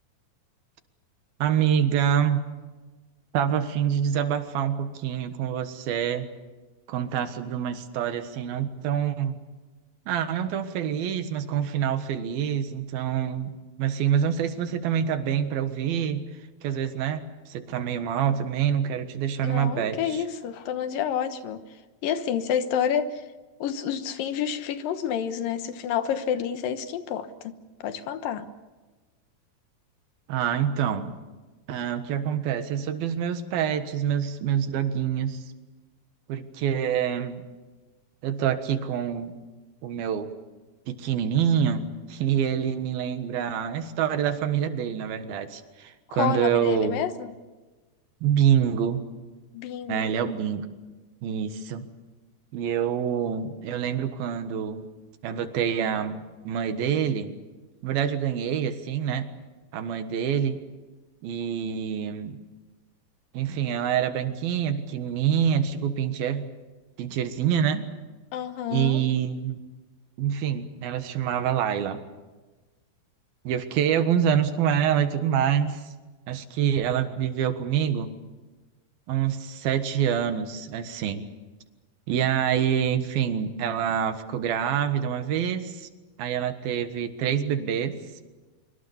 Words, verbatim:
Amiga, tava a fim de desabafar um pouquinho com você, contar sobre uma história assim, não tão, ah, não tão feliz, mas com um final feliz, então, mas assim, mas não sei se você também tá bem pra ouvir, que às vezes, né, você tá meio mal também, não quero te deixar numa Não, que é bad. isso, tô num dia ótimo. E assim, se a história, os, os fins justificam os meios, né? Se o final foi feliz, é isso que importa. Pode contar. Ah, então, ah, o que acontece é sobre os meus pets, meus, meus doguinhos, porque eu tô aqui com o meu pequenininho e ele me lembra a história da família dele, na verdade. Qual é Quando o nome dele eu... mesmo? Bingo, né? Ele é o Bingo. Bingo. Isso. E eu, eu lembro quando eu adotei a mãe dele. Na verdade, eu ganhei, assim, né? A mãe dele. E, enfim, ela era branquinha, pequenininha, tipo pincher, pincherzinha, né? Aham. E enfim, ela se chamava Laila. E eu fiquei alguns anos com ela e tudo mais. Acho que ela viveu comigo uns sete anos, assim. E aí, enfim, ela ficou grávida uma vez. Aí ela teve três bebês.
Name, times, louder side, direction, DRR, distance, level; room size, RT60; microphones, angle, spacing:
voice 1, 1.4-2.5 3.3-6.3 6.9-9.4 10.1-16.3 16.6-20.2 30.3-31.1 31.7-35.4 36.3-37.5 38.2-39.3 39.8-40.3 40.9-47.0 48.2-49.0 49.9-50.7 51.2-51.8 52.5-54.9 55.2-57.4 57.8-59.3 59.7-60.6 61.2-62.4 63.3-66.5 67.0-67.9 68.7-69.6 70.2-72.0 73.4-75.8 76.3-78.1 79.1-81.3 82.1-85.9 86.2-88.0, right 8 dB, 80° right, 9 dB, 3.3 m, -26 dB
voice 2, 19.4-21.6 22.0-23.2 23.6-28.5 46.1-47.3 49.5-50.1 68.3-69.0, left 8 dB, 75° left, 10 dB, 2.8 m, -29 dB
25.0 x 24.5 x 7.1 m, 1.2 s
omnidirectional pair, 4.2 m